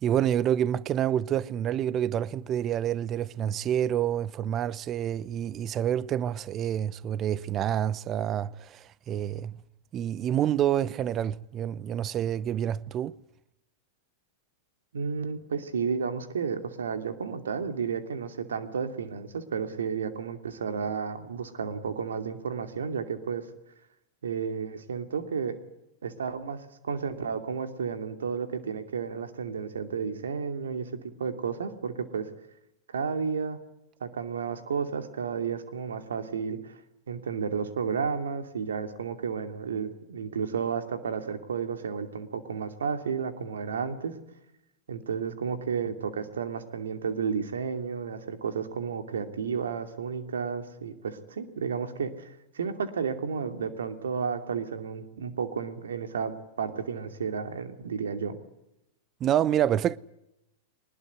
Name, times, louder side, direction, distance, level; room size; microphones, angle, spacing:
voice 1, 0.0-9.6 9.9-13.2 59.2-60.0, right 10 dB, 35° right, 0.8 m, -28 dB
voice 2, 14.9-23.4 24.2-25.6 26.0-30.9 31.2-32.3 32.9-33.6 34.0-36.8 37.1-44.1 44.9-58.4, right 6 dB, 85° right, 2.6 m, -32 dB
22.0 x 20.0 x 9.6 m
hypercardioid pair, 110°, 0 cm